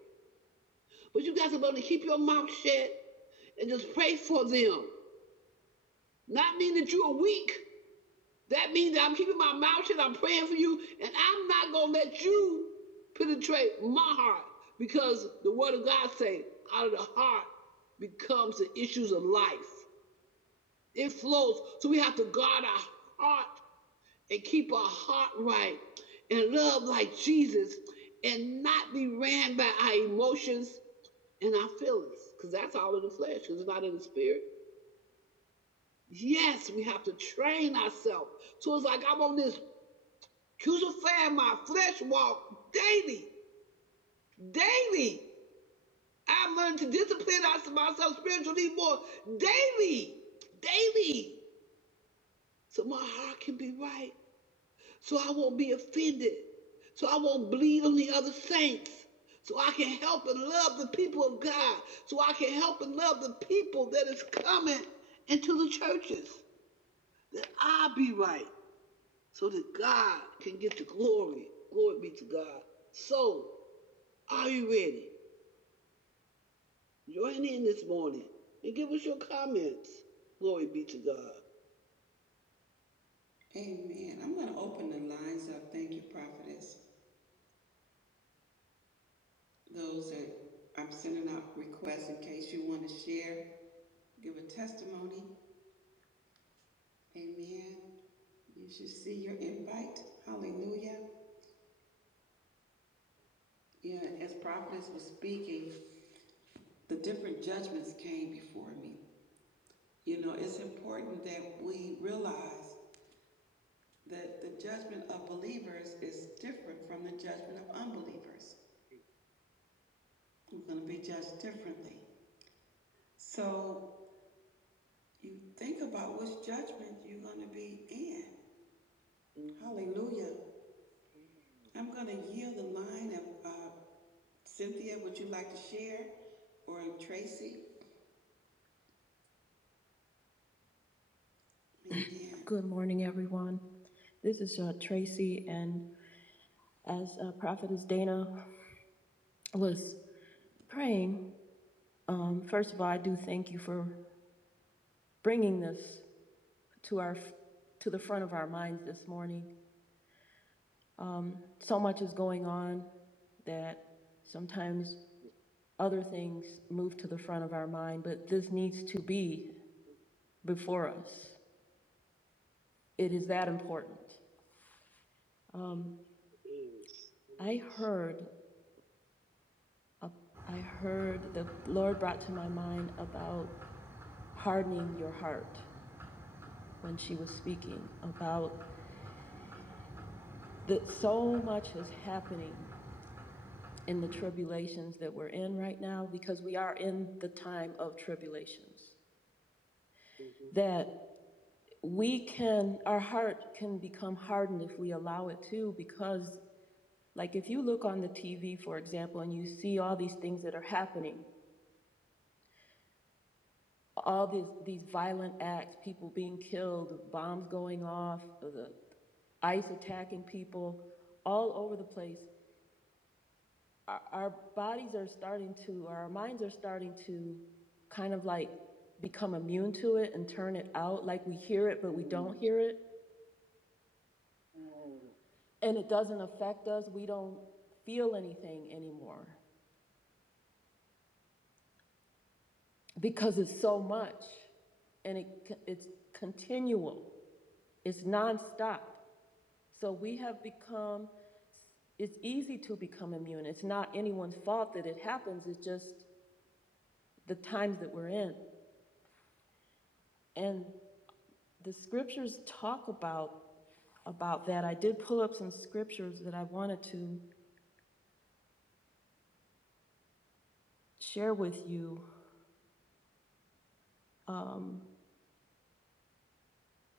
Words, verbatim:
But you got to be able to keep your mouth shut and just pray for them. Not mean that you are weak. That means that I'm keeping my mouth shut, I'm praying for you, and I'm not going to let you penetrate my heart, because the word of God says, out of the heart becomes the issues of life. It flows. So we have to guard our heart and keep our heart right and love like Jesus and not be ran by our emotions and our feelings, because that's all in the flesh, because it's not in the spirit. Yes, we have to train ourselves. So it's like I'm on this crucifying my flesh walk daily. Daily. I've learned to discipline myself spiritually more daily. Daily. So my heart can be right. So I won't be offended. So I won't bleed on the other saints. So I can help and love the people of God. So I can help and love the people that is coming into the churches. That I be right. So that God can get the glory. Glory be to God. So, are you ready? Join in this morning and give us your comments. Glory be to God. Amen. I'm going to open the lines up. Thank you, prophetess. Those that I'm sending out requests in case you want to share, give a testimony. Amen. You should see your invite. Hallelujah. Yeah, as prophetess was speaking, the different judgments came before me. You know, it's important that we realize that the judgment of believers is different from the judgment of unbelievers. We're going to be judged differently. So you think about which judgment you're going to be in. Hallelujah. I'm going to yield the line of uh, Cynthia, would you like to share? Or Tracy? Amen. Good morning, everyone. This is uh, Tracy, and as uh, Prophetess Dana was praying, um, first of all, I do thank you for bringing this to our to the front of our minds this morning. Um, so much is going on that sometimes other things move to the front of our mind, but this needs to be before us. It is that important. Um, I heard, uh, I heard the Lord brought to my mind about hardening your heart when she was speaking about that so much is happening in the tribulations that we're in right now, because we are in the time of tribulations. Mm-hmm. That we can, our heart can become hardened if we allow it to, because like if you look on the T V, for example, and you see all these things that are happening, all these, these violent acts, people being killed, bombs going off, the ICE attacking people all over the place, our, our bodies are starting to, our minds are starting to kind of like become immune to it and turn it out, like we hear it, but we don't hear it. And it doesn't affect us. We don't feel anything anymore. Because it's so much, and it it's continual. It's nonstop. So we have become, it's easy to become immune. It's not anyone's fault that it happens. It's just the times that we're in. And the scriptures talk about, about that. I did pull up some scriptures that I wanted to share with you. Um,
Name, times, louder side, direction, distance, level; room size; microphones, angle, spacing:
voice 1, 1.1-2.9 3.6-4.9 6.3-7.6 8.5-12.7 13.2-14.5 14.8-17.5 18.0-19.6 21.0-22.9 23.2-23.5 24.3-30.7 31.4-32.1 32.4-34.4 36.1-39.6 40.6-42.4 42.7-43.2 44.4-45.2 46.3-50.1 50.6-51.3 52.7-54.1 54.9-56.4 57.0-59.0 59.5-64.9 65.3-66.4 67.3-68.5 69.4-71.4 71.7-72.6 72.9-73.4 74.3-75.0 77.1-78.2 78.6-79.8 80.4-81.4 129.4-129.6 176.4-177.1 177.4-177.5 200.2-200.5 232.1-232.3 234.6-235.1, right 4 dB, 40° right, 0.6 m, -30 dB
voice 2, 83.5-86.8 89.7-90.3 90.7-93.4 94.2-95.3 97.1-97.8 98.6-101.0 103.8-106.6 106.9-109.0 110.1-112.7 114.1-118.5 120.5-122.0 123.2-123.8 125.2-128.3 129.5-130.4 131.7-133.7 134.5-136.1 136.6-137.6 141.8-142.4, equal, 55° right, 4.0 m, -42 dB
voice 3, 142.5-143.6 144.2-146.3 146.8-148.8 149.5-149.9 150.2-150.3 150.7-151.2 152.1-153.9 155.2-156.0 156.8-157.3 157.8-159.5 161.0-162.9 163.5-163.7 164.3-164.9 165.8-169.4 170.4-171.4 173.0-173.8 175.5-175.9 177.4-178.3 180.0-180.1 180.5-183.5 184.3-185.6 186.8-188.5 190.6-192.7 193.9-198.9 200.1-200.3 200.5-200.9 201.8-206.3 207.2-211.2 214.0-218.7 219.4-220.8 221.2-222.2 223.9-227.4 227.9-228.5 229.0-232.7 235.6-237.4 237.9-239.3 243.0-244.5 245.0-245.8 246.2-247.0 247.8-248.8 249.8-251.1 252.0-255.9 257.3-258.4 260.3-260.7 261.6-263.3 264.1-267.2 271.0-272.1 274.3-274.8, equal, 10° left, 1.3 m, -37 dB
sound 1, 180.3-194.3, right 1 dB, 15° right, 2.9 m, -50 dB
29.0 x 18.5 x 6.8 m
head